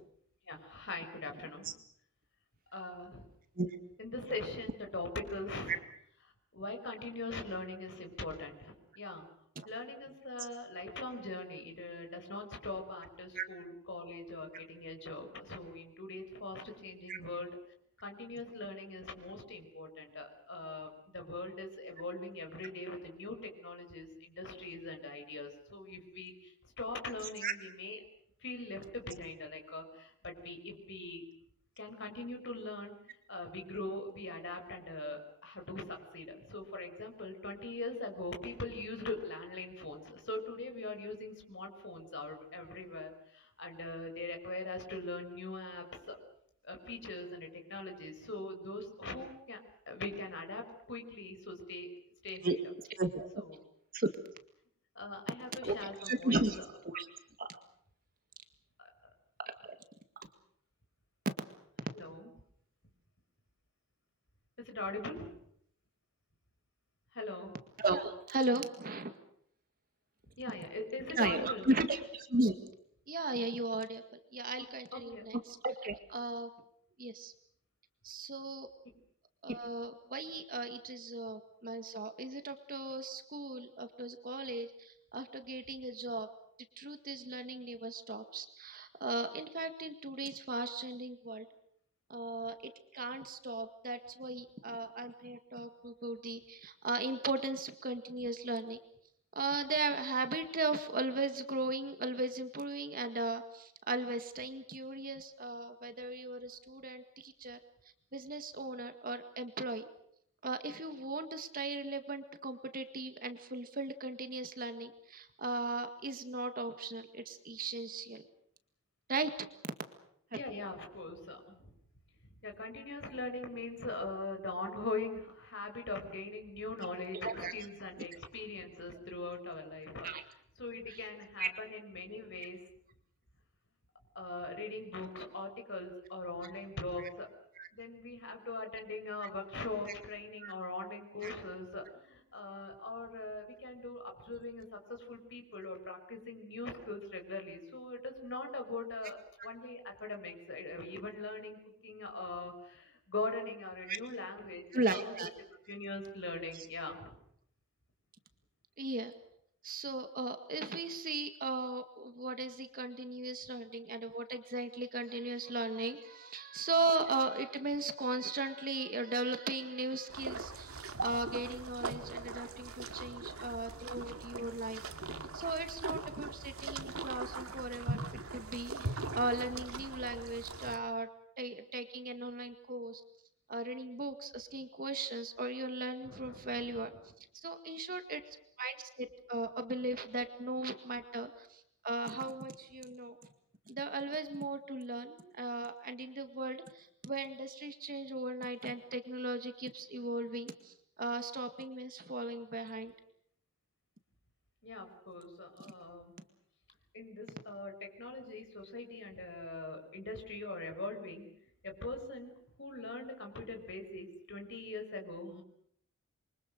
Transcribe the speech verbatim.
Yeah, hi, good afternoon. Uh, in this session, the topic is why continuous learning is important. Yeah, learning is a lifelong journey. It uh, does not stop after school, college, or getting a job. So, in today's fast changing world, continuous learning is most important. Uh, uh, the world is evolving every day with new technologies, industries, and ideas. So, if we stop learning, we may feel left behind. uh, Like, uh, but we if we can continue to learn, uh, we grow, we adapt, and uh, have to succeed. So, for example, twenty years ago, people used landline phones. So, today we are using smartphones are everywhere, and uh, they require us to learn new apps, uh, features, and uh, technologies. So, those who can we can adapt quickly, so stay stay ahead. So, uh, I have to share some points. Uh, hello, is it audible? Hello, Hello. yeah, yeah. Is, is it audible? Yeah, yeah, you audible. Yeah, I'll continue Okay, okay. next. Uh, yes. So, uh, why uh, it is uh, means, uh, is it after school, after the college, after getting a job? The truth is, learning never stops. Uh, in fact, in today's fast-changing world, uh, it can't stop. That's why uh, I'm here talking about the uh, importance of continuous learning. Uh, their habit of always growing, always improving, and uh, always staying curious, uh, whether you are a student, teacher, business owner, or employee. Uh, if you want to stay relevant, competitive, and fulfilled, continuous learning uh, is not optional, it's essential, right? Yeah, yeah, of course. Uh, Yeah, continuous learning means uh, the ongoing habit of gaining new knowledge, skills, and experiences throughout our life. Uh, So it can happen in many ways, uh, reading books, articles, or online blogs. Then we have to attending a workshop, training, or online courses, uh, or uh, we can do observing a successful people or practicing new skills regularly. So it is not about uh, only academics. It- uh, even learning cooking, uh, gardening, or a new language counts as a continuous learning. Yeah. Yeah. So, uh, if we see uh, what is the continuous learning and what exactly continuous learning, so uh, it means constantly uh, developing new skills, uh, gaining knowledge, and adapting to change uh, throughout your life. So it's not about sitting in classroom forever. It could be uh, learning new language, uh, ta- taking an online course, uh, reading books, asking questions, or you're learning from failure. So in short, it's mindset, uh, a belief that no matter uh, how much you know, there are always more to learn. Uh, and in the world where industries change overnight and technology keeps evolving, uh, stopping means falling behind. Yeah, of course. Um in this uh, technology, society, and uh, industry are evolving. A person who learned computer basics twenty years ago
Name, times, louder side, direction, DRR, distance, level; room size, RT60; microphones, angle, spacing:
voice 1, 0.4-1.7 2.7-3.3 4.0-5.8 6.5-9.3 9.6-17.5 18.0-28.0 28.4-31.2 31.8-32.9 33.3-46.2 46.6-49.6 49.9-51.9 52.2-52.6 53.4-53.6 55.0-56.6 61.9-62.3 64.6-65.3 67.1-67.5 70.4-71.7 74.9-75.3 120.3-121.7 122.4-130.1 130.6-132.6 134.1-137.3 137.7-149.2 149.4-154.6 154.9-155.3 155.7-157.1 186.1-186.9 204.6-206.1 206.9-211.3 211.6-212.3 212.6-215.4, left 2 dB, 55° left, 5 dB, 5.6 m, -42 dB
voice 2, 53.0-53.4 53.9-54.1 55.6-56.6 56.8-57.1 57.4-57.5 59.5-59.8 67.8-69.1 71.2-72.7 73.1-74.0 74.3-76.5 77.0-77.3 78.0-78.7 79.4-86.3 86.8-91.5 92.1-98.8 99.4-107.6 108.1-109.8 110.4-118.2 119.1-119.5 127.2-127.5 130.0-130.2 130.9-131.0 131.4-131.5 137.0-137.1 137.6-137.7 139.2-139.3 140.4-140.5 141.2-141.3 153.9-154.0 154.7-155.3 156.5-156.7 158.8-159.1 159.6-174.9 175.3-181.1 181.4-183.0 183.5-186.9 187.4-188.2 188.6-193.2 193.7-202.9 205.6-205.7, right 2 dB, 40° right, 9 dB, 1.9 m, -37 dB
sound 1, 170.1-180.8, right 3 dB, 80° right, 2.2 m, -41 dB
27.0 x 25.0 x 6.6 m, 0.68 s
head